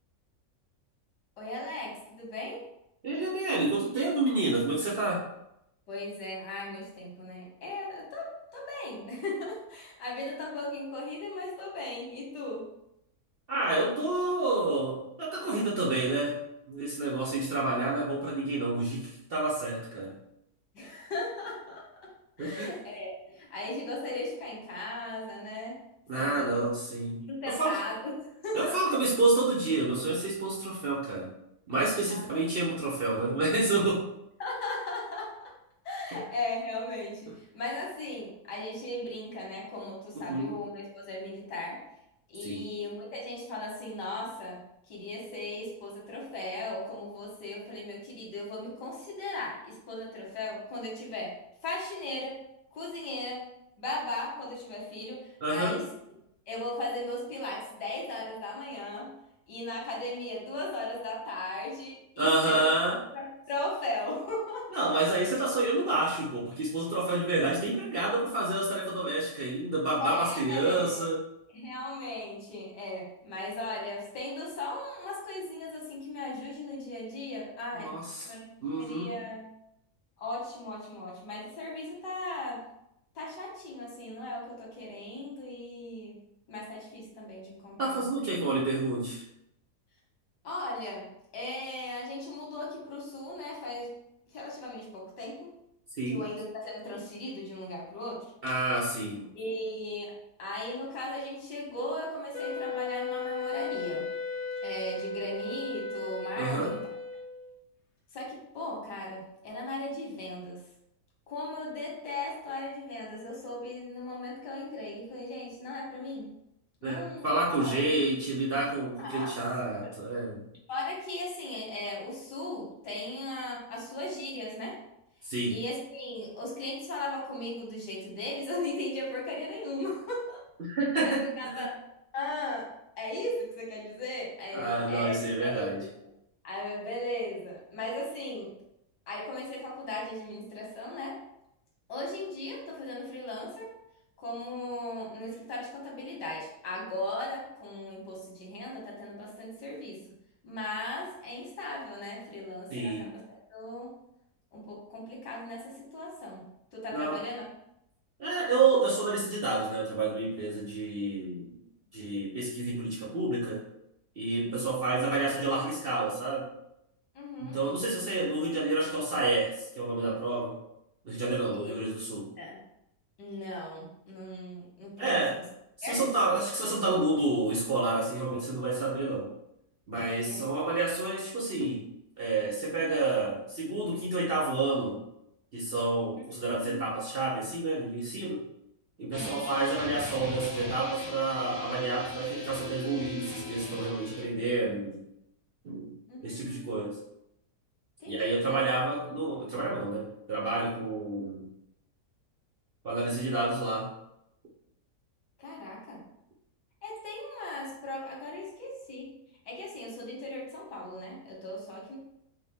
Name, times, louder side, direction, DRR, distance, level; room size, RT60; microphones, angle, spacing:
voice 1, 1.4-2.7 5.9-12.7 20.7-21.9 22.4-25.8 26.1-26.6 27.3-28.1 28.4-28.8 32.1-32.2 34.4-35.5 35.9-41.8 42.3-52.4 52.7-53.5 53.8-55.9 56.5-59.1 59.5-62.7 63.1-64.8 70.0-71.0 71.5-78.5 78.7-79.5 80.2-82.7 83.2-86.2 86.5-88.1 90.4-94.0 94.3-95.5 96.1-98.3 99.3-104.1 104.6-106.8 108.1-110.7 111.3-116.3 116.8-117.3 117.6-117.8 119.0-119.3 119.8-119.9 120.7-124.8 125.5-130.4 131.0-131.8 132.1-135.8 136.4-138.5 139.1-141.2 141.9-143.8 144.2-150.0 150.4-153.2 153.5-154.0 154.5-156.5 156.7-157.4 167.1-167.6 171.5-171.7 172.4-172.6 173.2-175.2 175.8-176.1 180.3-180.4 186.6-186.8 189.1-189.4 196.1-196.7 198.0-198.6 205.4-206.1 206.8-209.1 209.5-212.0, left 2 dB, 85° left, -3 dB, 1.8 m, -37 dB
voice 2, 3.0-5.2 13.5-16.4 16.7-20.1 22.4-22.7 26.1-27.2 27.6-27.7 28.5-31.3 31.7-34.0 40.3-40.6 42.4-42.7 55.4-55.8 62.2-63.0 64.7-71.2 77.8-78.3 78.6-79.2 87.8-89.2 96.0-96.2 98.4-99.3 106.4-106.8 116.8-120.4 125.2-125.6 130.6-131.6 134.5-135.8 152.7-153.1 156.9-157.2 158.2-161.6 161.9-163.7 164.2-166.5 167.4-170.6 171.0-172.3 175.0-175.4 175.8-179.3 179.9-181.8 182.2-185.0 185.5-188.4 189.0-195.0 195.6-196.0 196.2-197.0 198.1-201.5 202.8-203.9, right 2 dB, 50° right, -6 dB, 0.7 m, -29 dB
Wind instrument woodwind instrument, 102.3-107.5, left 4 dB, 60° left, 1.8 m, -36 dB
sound 1, 189.1-194.2, left 2 dB, 45° left, 1.5 m, -39 dB
4.7 x 2.2 x 3.4 m, 0.80 s
omnidirectional pair, 1.8 m